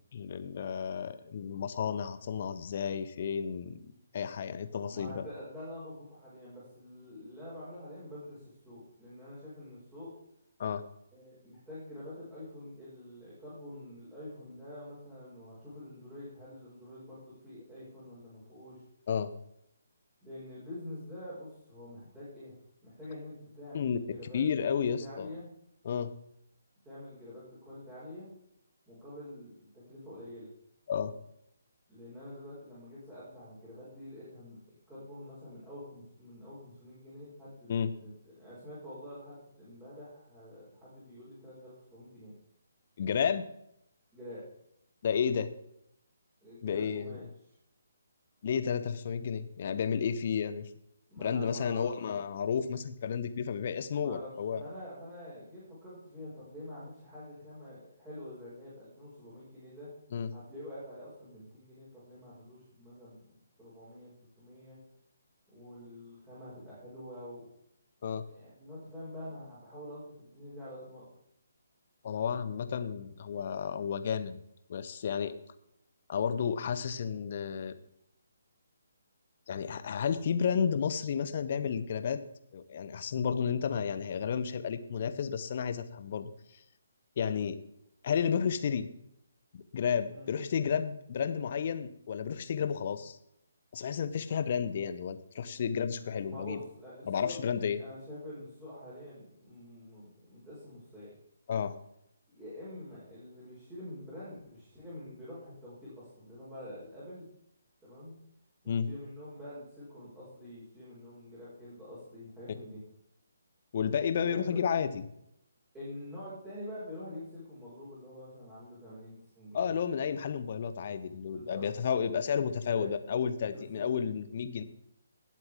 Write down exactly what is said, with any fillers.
ال ال المصانع هتصنّع إزاي، فين، أي حاجة يعني التفاصيل ما بقى. ده, ده اللي انا بطبخه حاليا، بس اللي انا بعمله حاليا بدرس السوق، لان انا شايف ان السوق آه. آه، محتاج جرابات الايفون، الكربون الايفون ده مثلا، وهتشوف الاندرويد، هل الاندرويد برضو فيه ايفون ولا ما فيهوش. آه. لان البيزنس ده بص هو محتاج ايه، محتاج ان انت تعمل إمم، جرابات كبير أوي يا بكواليتي اسطى. عالية، آه. تعمل جرابات بكواليتي عالية مقابل تكلفة قليلة. آه. لان انا دلوقتي لما جيت سالت عن الجرابات دي لقيتها م- الكربون مثلا من اول خمس من اول خمسمية جنيه لحد إمم. ال... انا سمعت والله لحد امبارح آه، حد بيقول لي تلاتة آلاف وسبعمية جنيه جراب! جراب. ده إيه ده؟ ده جراب إيه؟ قماش. ليه تلاتة آلاف وتسعمية جنيه؟ يعني بيعمل إيه فيه يعني؟ مش براند ما ما مثلًا هو ما معروف مثلًا كبراند كبير فبيبيع اسمه ما والّا اعرفش. هو فانا فانا جيت فكرت فيها، طب ليه ما اعملش حاجه خامه حلوه زي اللي هي ب ألفين وسبعمية جنيه ده، إمم. هتلاقيه واقف عليه اصلا ب ميتين جنيه، طب ليه ما اعملوش مثلا ب أربعمية ب ستمية، والخامه هتبقى حلوه. آه. يعني لو انت فاهم بقى، انا بحاول اظبط الدنيا دي على قد ما اقدر. هو عامةً هو هو جامد، بس يعني أنا برضه حاسس إن يعني ه هل في براند مصري مثلًا بيعمل الجرابات؟ يعني حاسس إن برضه إن أنت ما يعني هي غالبًا مش هيبقى ليك منافس، بس أنا عايز أفهم برضه، يعني هل اللي بيروح يشتري جراب مم. بيروح يشتري جراب براند معين والّا بيروح يشتري جراب وخلاص؟ أصل باحس إن ما فيش فيها براند يعني، هو أنت تروح تشتري الجراب ده شكله حلو ما واجيبه، بص آه، ما باعرفش السوق براند انا إيه. شايف ان السوق حاليا م- متقسم نصين. آه. يا اما اللي بيشتري من براند بيشتري من بيروح التوكيل اصلا، بيروح بقى الابل، تمام، يشتري إمم. منهم بقى السيليكون الاصلي، يشتري منهم جراب جلد اصلي، حاجات من دي. والباقي بقى بيروح يجيب عادي. النوع التاني بقى بيروح يجيب سيليكون مضروب، اللي هو مثلا عامله تمانين تسعين آه، اللي جنيه هو من أي محل موبايلات عادي، اللي هو بيبقى بالظبط. بيتفاوت، بيبقى سعره متفاوت بقى من أول تلاتين، من بس أول مية جنيه.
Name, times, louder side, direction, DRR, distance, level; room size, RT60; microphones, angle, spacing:
voice 1, 0.1-5.2 10.6-10.8 19.1-19.3 23.7-24.0 24.3-25.3 25.8-26.1 30.9-31.1 37.7-37.9 43.0-43.5 45.0-45.5 46.6-47.1 48.4-50.7 51.2-54.6 60.1-60.3 68.0-68.2 72.0-74.4 74.7-75.3 76.1-77.7 79.5-82.2 82.5-86.3 87.2-87.6 88.0-88.9 89.5-93.2 93.7-96.6 97.1-97.8 101.5-101.7 108.7-108.9 113.7-115.1 119.5-124.6, left 7 dB, 40° left, 11 dB, 1.0 m, -32 dB
voice 2, 4.7-10.1 11.1-18.8 20.2-22.5 22.8-24.4 24.7-25.4 26.8-28.3 28.9-30.5 31.9-34.6 34.9-37.7 38.0-42.3 44.1-44.4 46.4-47.3 51.1-51.9 54.0-54.3 54.6-59.9 60.3-63.3 63.6-64.1 64.4-64.8 65.5-67.5 68.3-71.1 90.1-90.3 95.9-96.0 96.3-101.1 102.3-107.3 107.8-108.1 108.6-112.8 114.2-114.6 115.7-119.8 121.3-121.6 122.7-122.9 123.5-123.9, left 1 dB, 10° right, -11 dB, 5.5 m, -46 dB
19.0 x 7.6 x 3.7 m, 0.76 s
figure-of-eight pair, 140°, 0 cm